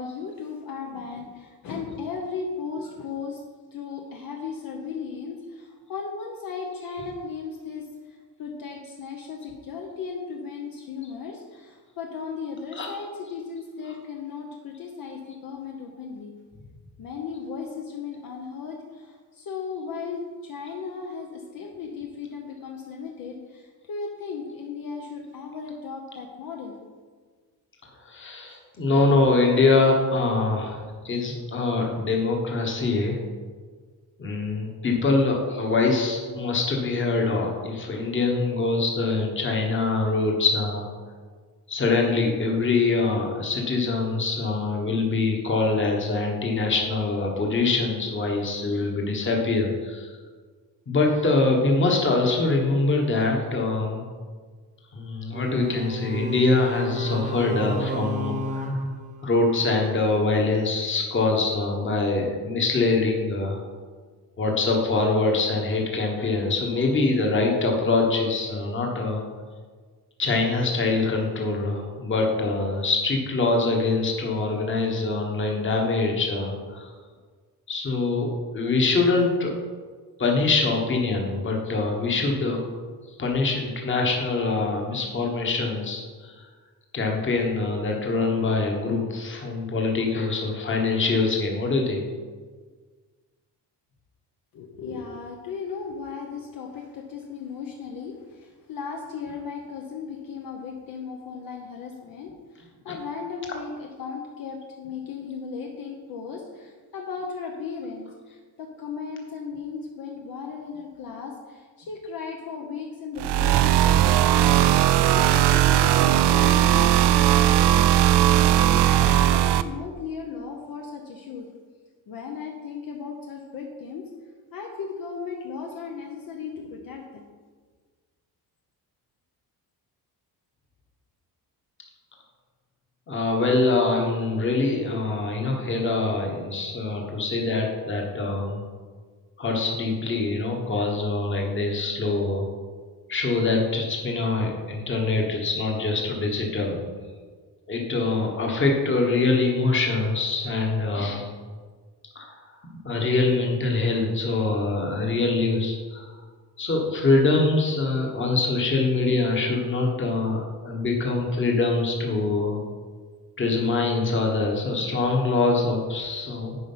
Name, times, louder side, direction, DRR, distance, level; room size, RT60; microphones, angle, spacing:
voice 1, 0.0-3.4 3.7-16.3 17.0-26.8 28.8-29.2 94.5-117.9 118.4-121.5 122.1-124.0 124.5-127.2, left 5 dB, 55° left, 1 dB, 0.9 m, -36 dB
voice 2, 28.0-33.2 34.2-40.9 41.7-50.1 50.9-54.1 54.9-58.8 59.2-63.6 64.4-69.2 70.2-76.9 77.7-79.5 80.2-82.6 83.2-86.3 86.9-92.0 133.1-138.6 139.4-142.5 143.1-146.8 147.7-151.3 152.1-152.3 152.8-156.1 156.6-162.6 163.4-166.6, left 3 dB, 30° left, 1 dB, 1.4 m, -24 dB
sound 1, 55.3-59.8, right 1 dB, 20° right, 0.5 m, -32 dB
sound 2, 113.2-119.6, right 12 dB, 75° right, 0.5 m, -18 dB
9.9 x 5.0 x 5.6 m, 1.5 s
cardioid pair, 180°, 41 cm